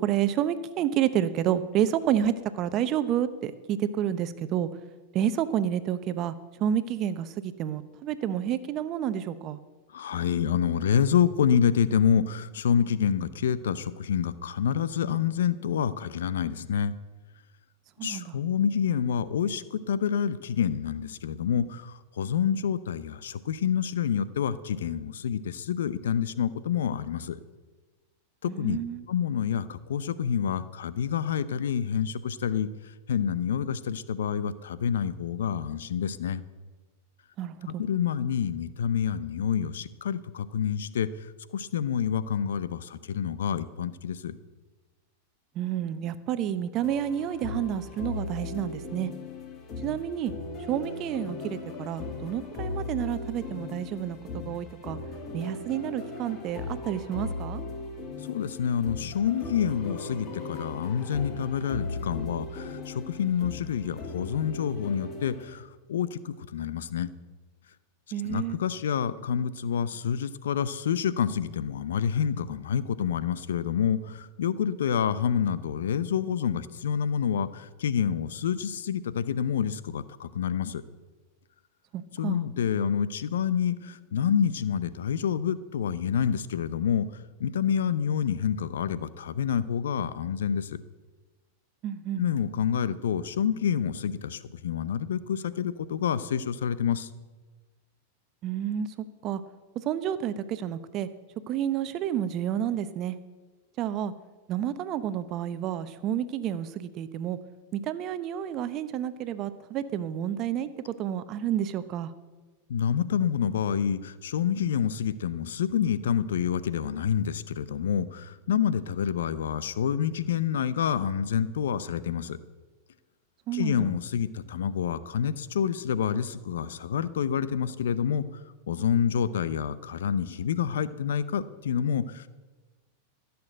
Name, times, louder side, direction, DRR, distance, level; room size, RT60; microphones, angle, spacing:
voice 1, 0.0-4.7 5.1-6.3 6.6-9.6 18.0-18.3 28.5-29.0 37.4-37.8 45.5-49.1 49.8-50.3 50.7-55.0 55.3-57.6 68.1-68.6 81.9-82.5 91.8-92.2 98.4-98.9 99.2-99.4 99.8-101.1 101.5-103.2 103.8-104.1 104.5-107.4 107.7-112.1 123.5-124.0, right 10 dB, 40° right, 13 dB, 0.9 m, -29 dB
voice 2, 9.9-16.9 18.0-27.4 28.4-28.8 29.1-32.7 33.1-36.4 37.7-44.3 58.3-67.1 68.2-80.8 82.2-87.1 87.4-90.8 92.1-97.1 112.7-122.4 123.5-128.2 128.7-132.3, left 8 dB, 75° left, 16 dB, 0.6 m, -28 dB
sound 1, 46.8-65.5, left 3 dB, 40° left, 2.6 m, -38 dB
15.0 x 7.0 x 7.8 m, 1.3 s
hypercardioid pair, 100°, 0 cm